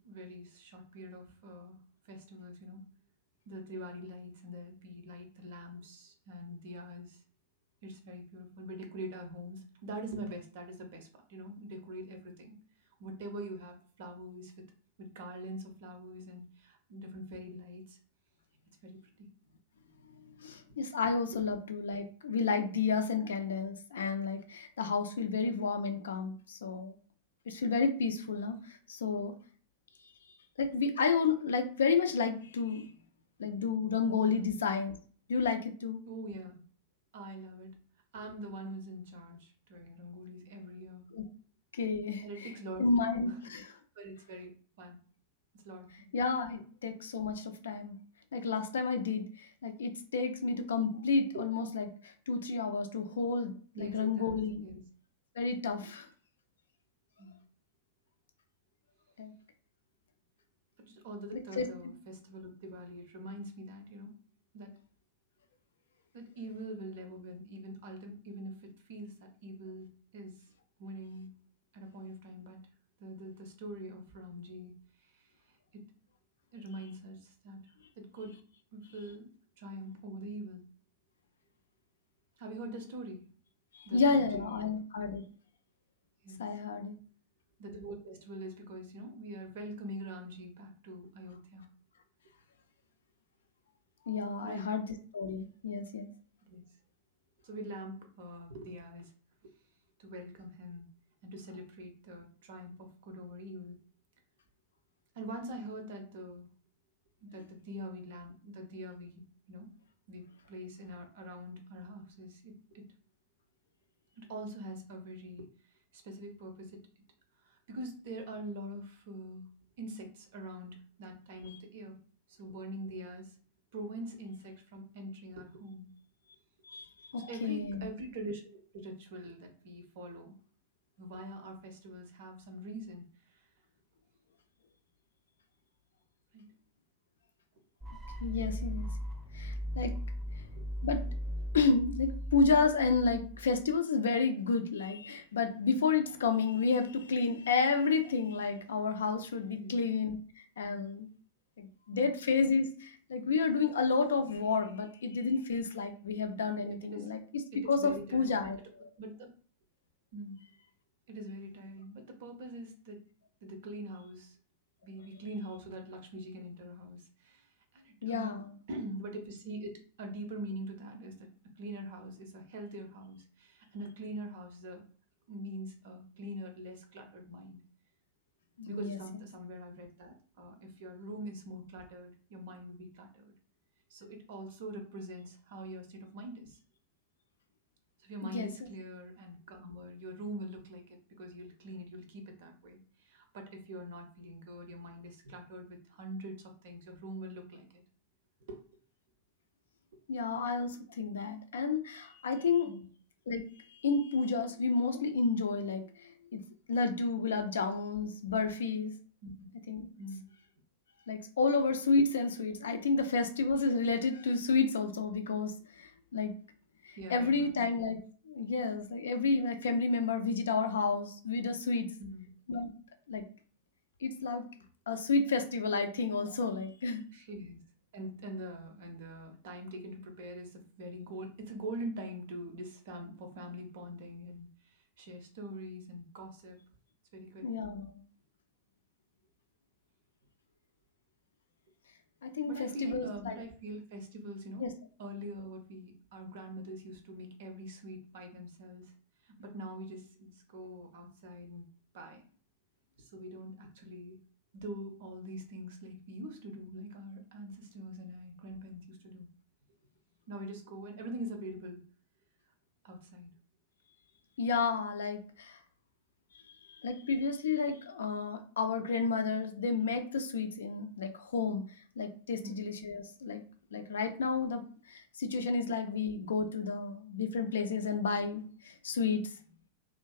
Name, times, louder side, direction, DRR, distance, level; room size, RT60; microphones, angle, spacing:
voice 1, 0.0-2.9 3.5-7.2 7.8-12.6 13.0-14.7 15.0-18.0 18.8-19.3 34.3-34.5 36.1-36.6 37.1-37.8 38.1-41.1 42.2-43.2 44.0-45.0 45.5-46.1 51.3-51.4 53.7-54.3 54.6-54.8 57.2-57.4 60.8-64.1 64.5-64.8 66.1-70.4 70.8-71.4 71.7-72.7 73.0-74.7 75.1-75.2 75.7-75.9 76.5-77.7 78.0-78.4 78.7-79.3 79.6-80.6 82.4-83.3 83.8-84.7 86.2-86.6 87.6-91.7 94.4-94.7 96.4-96.6 97.4-99.1 100.0-100.9 101.2-103.8 105.2-106.5 107.2-109.7 110.1-112.9 114.2-115.5 115.9-116.9 117.4-122.0 122.3-123.4 123.7-125.9 127.3-130.3 131.0-133.4 136.3-136.5 149.5-149.8 150.6-150.8 151.9-152.1 156.6-157.1 157.5-158.5 159.0-159.3 160.1-160.4 161.1-163.0 163.4-164.4 164.8-167.5 167.7-168.4 168.7-174.8 175.3-177.6 178.6-183.3 183.9-186.6 188.0-197.8 198.5-198.6 202.6-202.8 209.2-209.5 210.0-210.3 217.0-217.5 222.0-222.3 227.1-227.6 227.9-236.6 237.1-237.5 242.5-244.7 245.0-248.9 249.2-251.7 251.9-252.3 253.0-254.2 254.5-259.3 260.3-261.8 262.8-263.3 272.4-272.6, right 1 dB, 55° right, 4 dB, 0.5 m, -44 dB
voice 2, 20.4-26.9 27.5-29.4 30.6-32.8 33.4-35.0 35.3-36.0 41.1-41.2 41.8-42.5 42.8-43.7 46.1-48.0 48.3-54.6 55.4-56.1 59.2-59.3 61.3-61.6 83.7-85.2 86.4-87.0 94.1-94.9 95.1-96.1 126.6-127.9 138.2-138.9 139.3-139.9 140.8-141.0 141.5-151.1 151.6-157.2 157.7-158.9 168.0-168.5 178.6-179.0 188.2-188.5 200.1-202.7 203.3-203.4 203.8-206.4 206.7-208.9 209.7-209.9 211.1-216.3 216.8-218.0 218.3-221.9 222.5-222.7 223.1-223.2 224.0-224.4 224.9-227.0 237.4-237.9 242.2-243.4 244.6-244.7 264.4-265.6 266.8-271.6 272.0-273.4 273.7-274.6 274.9-279.2, left 4 dB, 65° left, 8 dB, 0.3 m, -31 dB
sound 1, 137.8-143.7, equal, 10° right, 0.5 m, -38 dB
2.5 x 2.3 x 2.3 m, 0.43 s
figure-of-eight pair, 90°, 0 cm